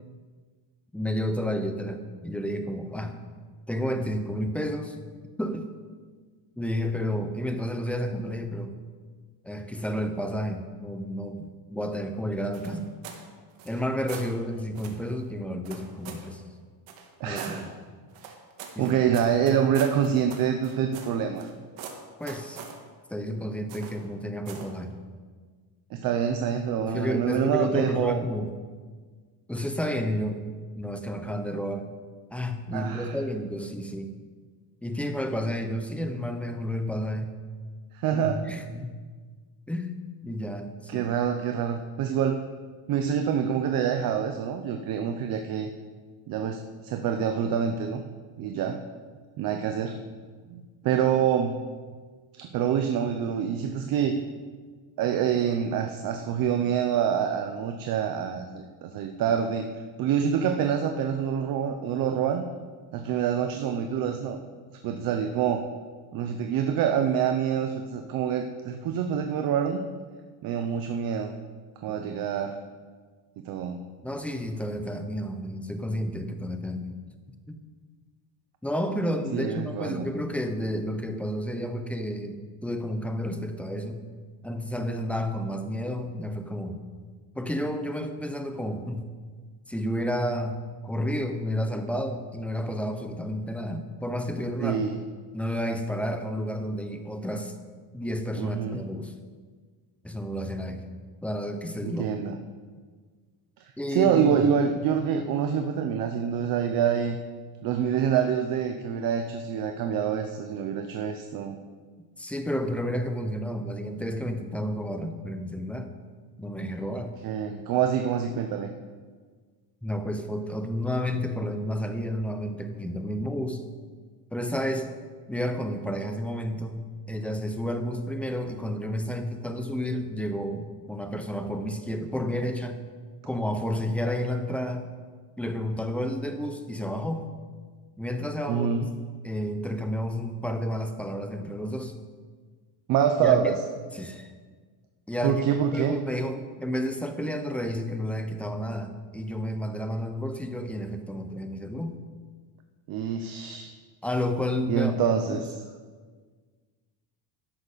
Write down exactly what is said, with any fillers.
me llevo toda la billetera. Y yo le dije como, ah, tengo veinticinco mil pesos. Le dije, pero, y mientras se los iba sacando, le dije, pero eh, aquí está lo del pasaje, no, no voy a tener cómo llegar a mi casa. El man me recibió los veinticinco mil pesos y me volvió cinco mil pesos. Ok, ya el hombre era consciente de tus, de tus problemas. Pues, se hizo consciente de que no tenía por pasaje. Está bien, está bien, pero bueno, no, no, no, no te dejó. ¿Usted está bien? Y yo, no, es que me acaban de robar. Ah, ah. ¿No está bien? Y yo, sí, sí. ¿Y tiene para el pasaje? Y yo, sí, el man me dejó el pasaje. Y ya. Sí. Qué raro, qué raro. Pues igual, me hizo yo también como que te haya dejado eso, ¿no? Yo creo, uno creía que ya pues se perdió absolutamente, ¿no? Y ya, nada que hacer. Pero, pero uy, no, muy duro. Y sientes que eh, eh, has, has cogido miedo a, a la noche, a, a salir tarde. Porque yo siento que apenas, apenas uno lo roba, uno lo roban, las primeras noches son muy duras, ¿no? Después de salir como, no sé, yo creo que a mí me da miedo, después, como que justo después de que me robaron, me dio mucho miedo, como de llegar y todo. No, sí, sí, todavía te da miedo, soy consciente de que todavía te da miedo. No, pero Sí, de hecho, no, pues yo creo que de, lo que pasó ese día fue que tuve como un cambio respecto a eso. Antes tal vez andaba con más miedo, ya fue como, porque yo, yo me fui pensando como, "Mm, si yo hubiera corrido, me hubiera salvado y no hubiera pasado absolutamente nada. Por más que tuviera un arma, sí, no iba a disparar a un lugar donde hay otras diez personas esperando ujú, bus. Eso no lo hace nadie, para ver que estés loco. entiendo. Sí, no, igual, Y igual yo creo que uno siempre termina haciendo esa idea de los mil escenarios de qué hubiera hecho si hubiera cambiado esto, si no hubiera hecho esto. sí, pero, pero mira que funcionó. La siguiente vez que me intentaron robar, recuperé mi celular, no me dejé robar. Que, ¿cómo así? ¿Cómo así? Cuéntame. No, pues fue ot- nuevamente por la misma salida, nuevamente cogiendo el mismo bus. Pero esta vez yo iba con mi pareja en ese momento. Ella se sube al bus primero y cuando yo me estaba intentando subir, llegó una persona por mi izquierda, por mi derecha, como a forcejear ahí en la entrada. Le preguntó algo del, del bus y se bajó. Mientras se bajó, pues, Mm, eh, intercambiamos un par de malas palabras entre los dos. Malas Y alguien, palabras. sí, sí. Y ¿Por alguien qué? ¿Por del bus me qué? dijo, en vez de estar peleando, revise que no le habían quitado nada. Y yo me mandé la mano en el bolsillo y en efecto no tenía mi celular. Ish. A lo cual Y me bajé del bus. entonces,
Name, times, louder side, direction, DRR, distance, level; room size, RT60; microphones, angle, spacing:
voice 1, 0.9-3.2 3.7-5.0 5.4-5.7 6.6-8.7 9.4-12.9 13.6-16.4 17.2-17.7 18.8-19.0 22.2-22.6 23.1-25.0 26.8-28.5 29.5-30.4 30.8-31.9 32.3-34.1 34.8-37.3 38.1-39.0 39.7-41.1 64.9-65.0 71.9-72.0 74.0-76.9 77.5-77.6 78.6-84.0 84.4-86.8 87.3-89.0 89.7-94.9 95.3-97.5 97.9-99.1 100.0-100.8 101.2-102.1 103.8-104.5 112.2-115.9 116.4-117.1 119.8-123.6 124.3-124.9 125.3-132.8 133.3-134.9 135.4-137.3 138.0-138.9 139.2-141.9 143.2-143.6 143.9-144.3 145.1-152.0 154.0-155.4, equal, 5° left, 6 dB, 0.6 m, -31 dB
sound 1, 12.5-13.2 13.5-14.3 14.7-15.0 15.6-16.3 16.9-17.6 18.1-21.5 21.8-22.8 23.7-24.0 24.4-24.7, right 7 dB, 70° right, 1.9 m, -42 dB
voice 2, 17.2-17.7 18.8-21.5 25.9-28.2 32.7-33.2 37.9-38.4 40.9-42.4 42.9-45.7 46.3-48.0 48.4-48.8 49.4-50.0 50.5-51.5 52.4-54.2 55.0-59.7 60.0-62.4 62.9-64.4 64.8-65.7 66.1-69.8 70.4-71.3 71.8-72.6 73.4-73.8 79.3-80.1 94.6-95.0 98.3-98.8 101.8-102.4 103.9-107.2 107.6-111.6 117.2-118.7 138.5-138.9 142.9-143.5 145.2-146.0 152.9-153.7 154.7-155.5, right 8 dB, 50° right, 6 dB, 0.8 m, -26 dB
13.0 x 11.0 x 4.1 m, 1.5 s
cardioid pair, 160°, 46 cm